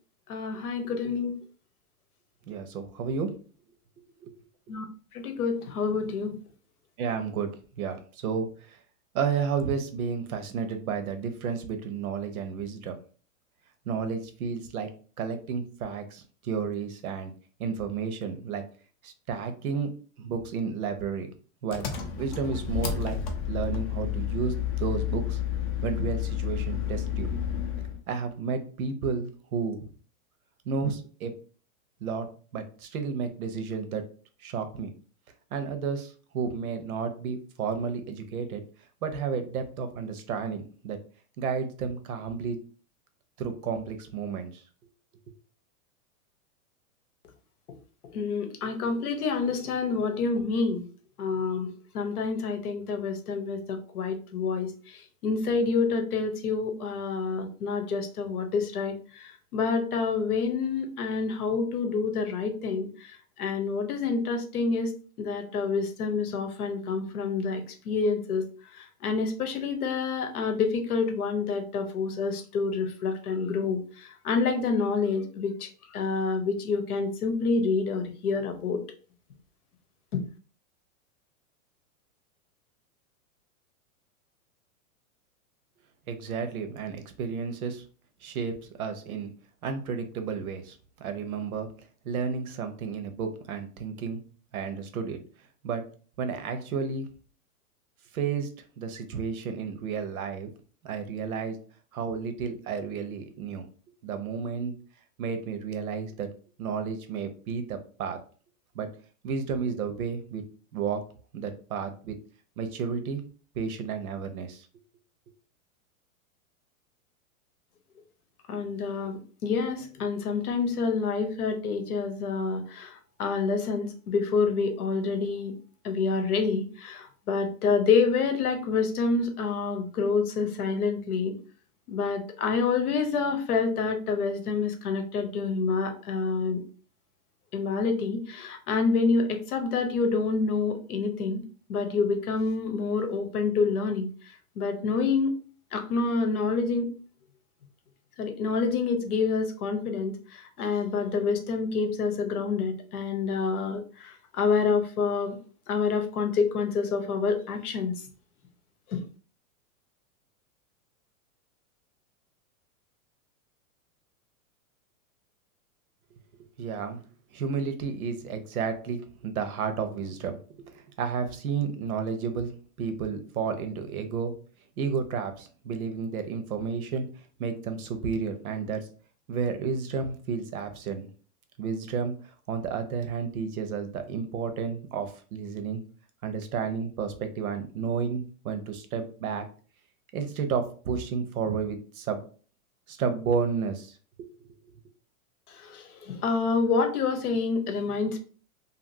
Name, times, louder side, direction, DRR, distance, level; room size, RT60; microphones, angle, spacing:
voice 1, 0.3-1.3 4.7-4.8 5.1-6.3 48.1-50.9 51.2-64.9 65.2-68.4 68.8-78.8 80.1-80.2 118.5-125.5 125.8-131.3 131.9-136.6 137.5-141.4 141.7-144.1 144.6-145.3 145.7-146.9 148.2-155.4 155.7-158.0 158.9-159.0 195.5-198.2, left 4 dB, 85° left, 6 dB, 0.9 m, -28 dB
voice 2, 2.5-3.3 4.2-4.3 7.0-8.5 9.1-13.0 13.9-14.9 15.2-17.3 17.6-18.6 19.0-19.9 20.2-21.3 21.6-21.9 22.2-23.2 23.5-25.4 25.8-27.3 28.1-29.8 30.7-31.3 32.0-34.0 34.4-34.9 35.5-38.6 39.0-41.0 41.4-42.6 43.4-44.6 86.1-87.8 88.2-88.5 88.8-89.3 89.6-91.7 92.0-94.2 94.5-95.2 95.6-95.8 96.2-97.1 98.1-100.5 100.8-101.6 101.9-103.7 104.0-104.8 105.2-106.3 106.6-108.2 108.7-108.9 109.2-110.4 110.7-111.0 111.3-112.2 112.6-113.2 113.6-114.7 166.6-167.0 167.3-174.3 174.8-177.1 177.4-178.9 179.3-181.1 181.6-182.1 182.5-185.8 186.2-189.5 190.1-192.2 192.9-194.5, right 6 dB, 80° right, 8 dB, 0.8 m, -32 dB
Engine, 21.7-28.0, left 9 dB, 35° left, 0.4 m, -30 dB
2.7 x 2.5 x 2.6 m, 0.40 s
hypercardioid pair, 155°, 43 cm